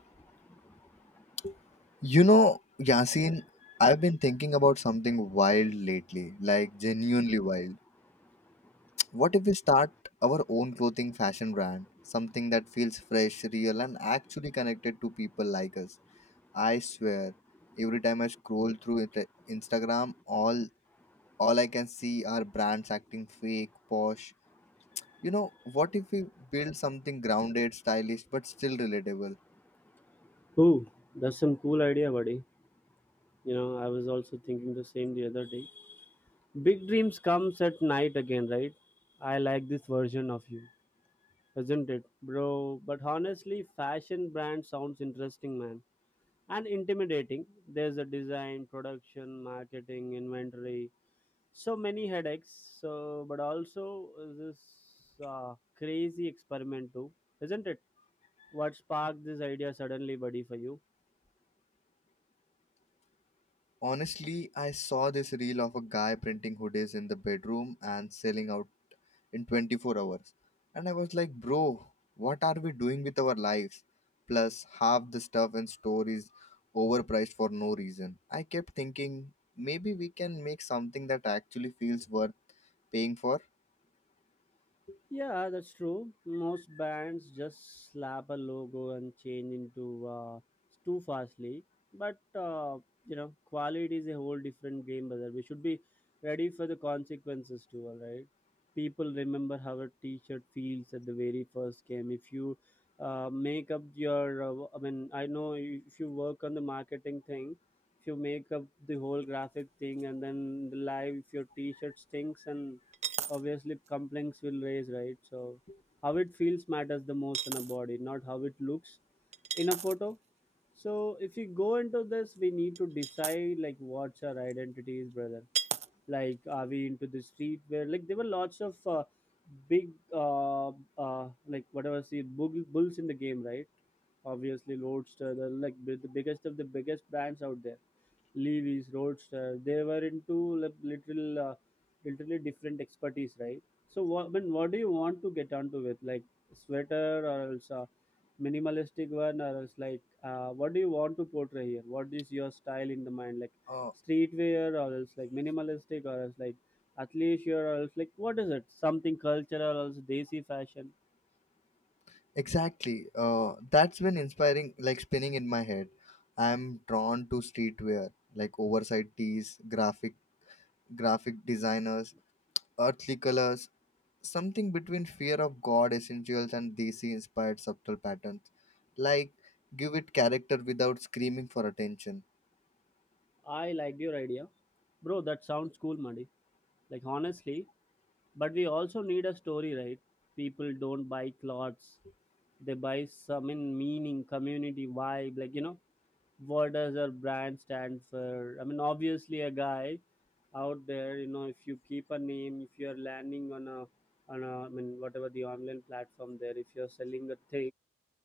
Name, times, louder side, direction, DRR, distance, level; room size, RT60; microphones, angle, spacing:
voice 1, 0.2-1.2 8.6-8.7 29.9-30.0 30.6-32.4 33.4-36.1 36.5-38.7 39.2-40.7 41.6-45.8 46.5-50.9 51.5-57.1 57.4-57.8 58.5-60.8 85.1-90.4 90.9-91.6 91.9-92.8 93.1-95.8 96.2-98.3 98.8-102.6 103.0-107.6 108.1-112.8 113.3-115.6 116.0-119.0 119.6-120.2 120.8-125.4 126.1-129.1 129.5-133.6 134.2-137.8 138.3-141.6 142.0-143.6 144.0-146.2 146.5-147.9 148.4-153.5 154.0-156.5 157.0-160.9 183.5-184.5 185.0-186.3 186.9-187.7 188.4-190.0 190.4-192.0 192.6-195.8 196.4-200.0 200.5-203.9 204.3-207.7, left 1 dB, 10° left, 0.7 m, -35 dB
voice 2, 2.0-7.8 9.1-9.9 10.2-11.9 12.1-15.9 16.5-17.3 17.8-20.7 21.4-24.3 25.2-29.4 63.8-68.6 69.3-70.2 70.7-71.9 72.2-73.7 74.3-76.2 76.7-79.3 79.6-82.3 82.9-83.4 153.7-153.9 162.4-165.9 166.4-168.1 168.3-170.1 170.9-172.1 172.8-173.7 174.2-178.4 179.0-179.3 179.7-182.2, left 2 dB, 35° left, 1.9 m, -30 dB
sound 1, 109.6-109.7 110.0-110.1 112.9-113.4 113.9-114.0 115.7-115.8 117.3-117.8 119.3-120.1 122.4-122.5 122.8-123.4 124.5-124.6 125.5-125.9 126.3-126.5, right 8 dB, 35° right, 1.5 m, -36 dB
open air
head